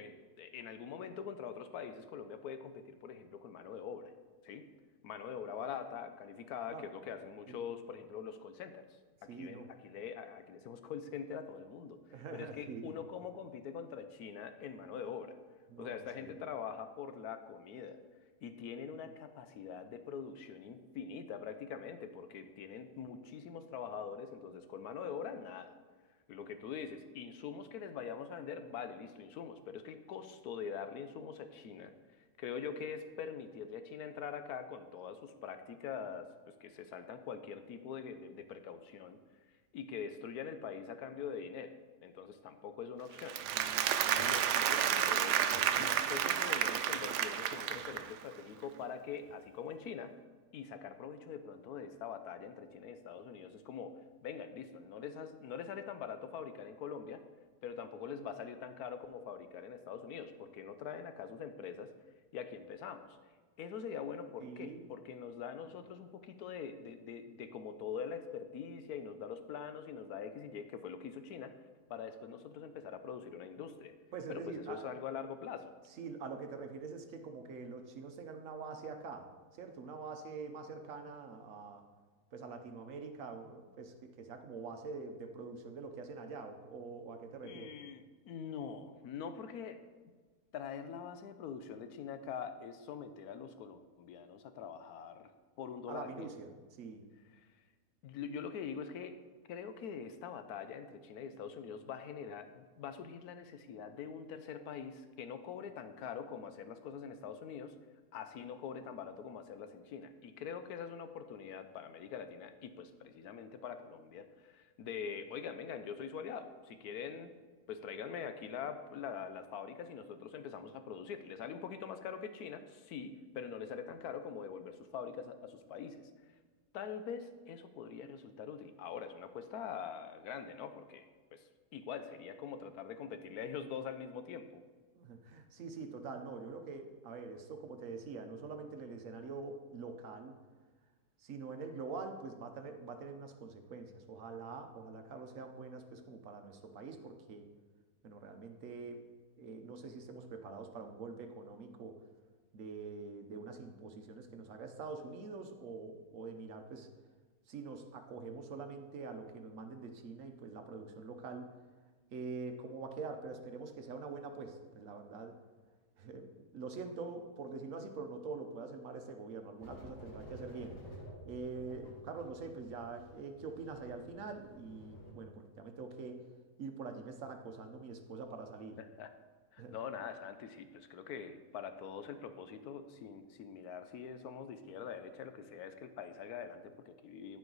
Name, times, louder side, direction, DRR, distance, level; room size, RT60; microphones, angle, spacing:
voice 1, 0.0-4.1 4.4-4.7 5.0-8.8 9.2-12.0 12.3-15.4 15.8-18.0 18.4-25.7 26.3-31.9 32.4-39.2 39.7-41.8 42.0-43.4 43.9-50.1 50.5-57.2 57.6-61.9 62.3-63.0 63.6-71.5 71.9-73.9 74.3-75.7 87.4-89.8 90.5-95.3 95.6-96.3 98.0-99.2 99.5-107.7 108.1-117.3 117.7-126.1 126.7-134.6 178.8-179.1 179.5-187.4, left 7 dB, 70° left, 9 dB, 1.2 m, -44 dB
voice 2, 9.3-9.7 12.1-13.0 15.7-16.4 64.4-64.9 74.1-75.0 76.0-81.8 82.3-87.7 95.9-96.5 96.8-97.1 135.0-140.3 141.2-147.5 148.0-149.0 149.4-152.0 152.5-156.9 157.5-161.5 162.1-165.4 166.0-170.8 171.2-176.2 176.6-178.8 179.6-179.7, right 4 dB, 60° right, 6 dB, 1.1 m, -45 dB
Applause, 43.2-48.2, right 9 dB, 85° right, 1.2 m, -31 dB
sound 1, 169.6-175.1, equal, 55° left, 2.7 m, -52 dB
14.0 x 5.0 x 4.0 m, 1.4 s
omnidirectional pair, 1.7 m